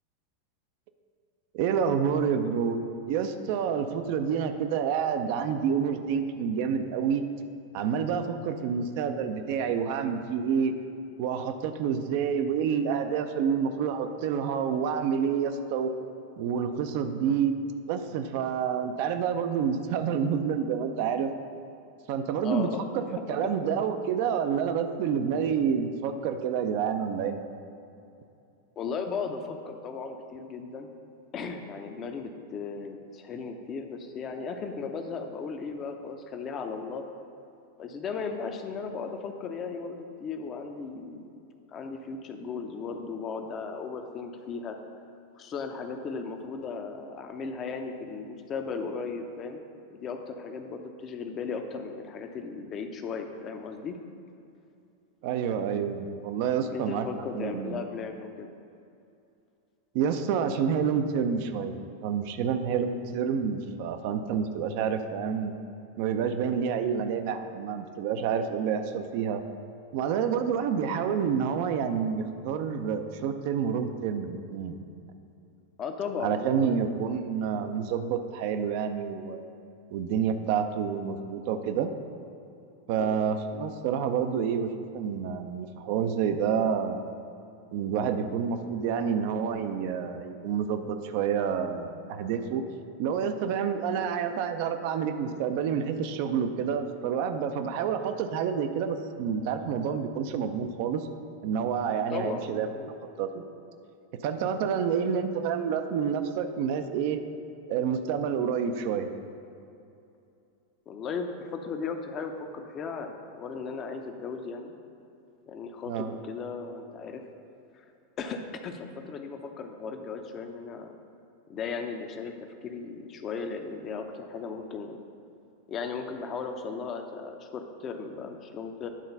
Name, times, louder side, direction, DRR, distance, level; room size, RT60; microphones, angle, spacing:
voice 1, 1.5-2.8 3.1-7.2 7.7-10.7 11.2-15.9 16.4-17.5 17.9-21.3 22.1-27.4 55.2-57.1 57.3-57.8 59.9-65.5 66.0-69.4 69.9-74.8 76.2-79.5 79.9-81.9 82.9-87.0 87.7-92.6 93.0-101.1 101.4-102.7 103.2-103.5 104.2-107.2 107.7-109.1 115.9-116.1, right 7 dB, 45° right, 7 dB, 0.5 m, -28 dB
voice 2, 22.4-22.8 23.3-23.5 28.8-30.9 31.3-37.0 37.8-41.3 41.7-44.8 45.4-49.6 49.9-54.0 56.6-58.5 75.8-76.7 83.0-83.2 93.9-94.1 102.1-102.9 110.9-114.7 115.5-117.2 117.7-117.9 118.2-120.9 121.5-125.0 125.7-128.9, left 5 dB, 30° left, 6 dB, 0.7 m, -36 dB
9.9 x 3.9 x 5.4 m, 2.6 s
figure-of-eight pair, 90°, 0 cm